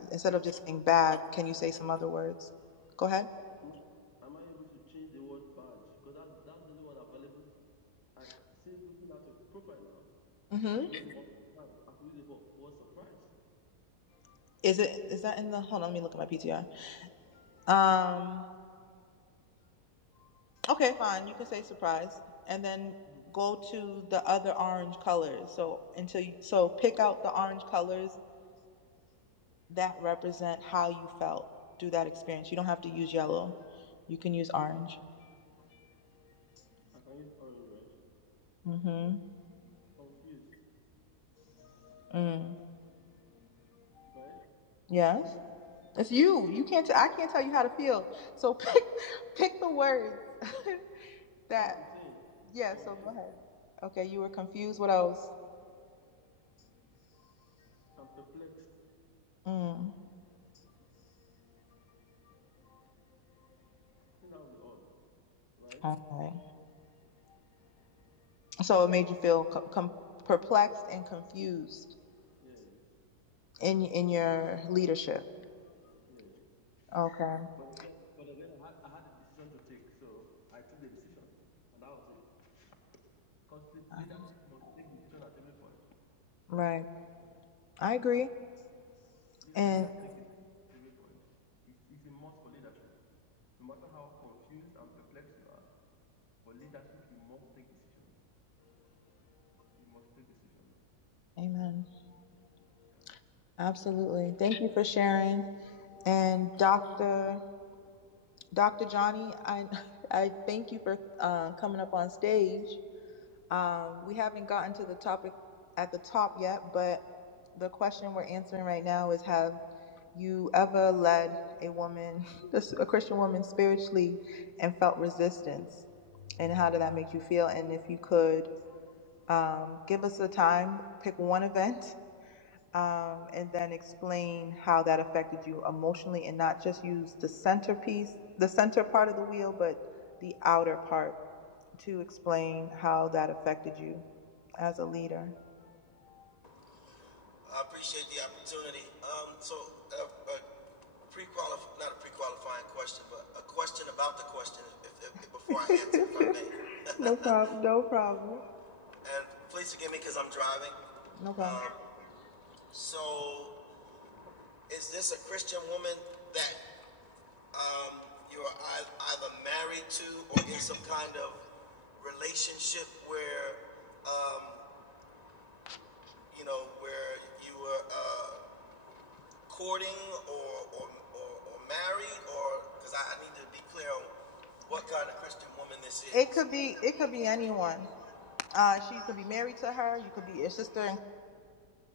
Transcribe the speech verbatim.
instead of just saying bad, can you say some other words? Go ahead. Am I able to change the word bad? Because that, that's the only word available. I see looking at your profile now. Mm-hmm. What surprise? Is it, is that in the, hold on, let me look at my P T R. Um, okay, fine, you can say surprise. And then go to the other orange colors. So until you, so pick out the orange colors that represent how you felt through that experience. You don't have to use yellow. You can use orange. I can use orange, right? Mm-hmm. Confused. Mm. Right? Yes. It's you. You can't. T I can't tell you how to feel. So pick, pick the words that. Yeah. So go ahead. Okay. You were confused. What else? I'm perplexed. Mm. Okay. So it made you feel com perplexed and confused yeah. in in your leadership. Yeah. Okay. But, but again, I had, I had a decision to take, so I took the decision, and that was it. Because the leader must take the decision at every point. Right. I agree. And it's a must for leadership. No matter how confused and perplexed you are, for leadership, you must take decisions. You must take decisions. Amen. Absolutely. Thank you for sharing. And Doctor Doctor Johnny, I I thank you for uh, coming up on stage. Um, we haven't gotten to the topic at the top yet, but the question we're answering right now is, have you ever led a woman, a Christian woman, spiritually and felt resistance? And how did that make you feel? And if you could um, give us a time, pick one event, um, and then explain how that affected you emotionally, and not just use the centerpiece, the center part of the wheel, but the outer part to explain how that affected you as a leader. I appreciate the opportunity. Um, so, uh, uh, pre-qualifying, not a pre-qualifying question, but a question about the question, if, if, before I answer, if I may. No problem, no problem. And please forgive me because I'm driving. No problem. Um, so, is this a Christian woman that um, you're either married to or in some kind of relationship where, um, you know, where you were uh, courting or, or, or, or married, or, because I, I need to be clear on what kind of Christian woman this is. It could be, it could be anyone. Uh, she could be married to her. You could be your sister in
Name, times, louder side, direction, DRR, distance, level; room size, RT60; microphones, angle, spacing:
voice 1, 0.0-2.5 3.0-3.3 10.5-10.9 14.6-17.1 17.7-18.5 20.6-22.1 22.5-22.9 23.3-28.1 29.7-31.4 31.8-33.5 34.1-35.0 38.6-39.2 41.6-42.7 44.0-44.1 44.9-45.3 45.9-51.2 51.5-51.7 52.5-53.3 53.8-55.2 59.5-59.9 65.8-66.4 68.6-69.9 70.3-71.8 73.6-75.2 76.9-77.5 84.0-84.1 86.5-86.9 87.8-88.3 89.5-89.9 101.4-101.9 103.1-103.2 103.6-107.4 108.5-112.8 113.5-115.2 115.8-117.0 117.6-119.6 120.1-125.7 126.4-128.5 129.3-131.9 132.7-139.8 140.2-141.1 141.9-144.0 144.5-145.3 146.2-146.3 155.1-155.3 155.7-158.4 161.2-161.7 170.3-170.6 175.7-175.8 186.1-187.9 188.5-191.0, left 8 dB, 65° left, 13 dB, 1.1 m, -30 dB
voice 2, 1.5-1.8 3.6-3.8 4.2-7.5 8.2-10.1 10.7-11.3 11.5-13.3 23.1-23.2 36.9-38.0 40.0-40.5 44.1-44.5 51.5-52.3 52.7-53.2 58.0-58.7 64.2-64.9 65.6-65.9 72.4-72.8 76.1-76.5 76.8-77.1 77.6-81.3 81.7-82.7 83.5-85.9 89.4-90.3 90.7-91.2 91.6-92.9 93.6-95.7 96.4-98.1 99.8-100.7 102.9-103.1 104.2-104.3 106.3-106.6, left 3 dB, 85° left, 3 dB, 2.5 m, -53 dB
voice 3, 146.4-155.9 156.1-156.4 156.8-157.5 158.1-188.6 188.9-191.0, left 2 dB, 30° left, 7 dB, 1.1 m, -40 dB
28.0 x 19.5 x 8.8 m, 2.3 s
omnidirectional pair, 1.7 m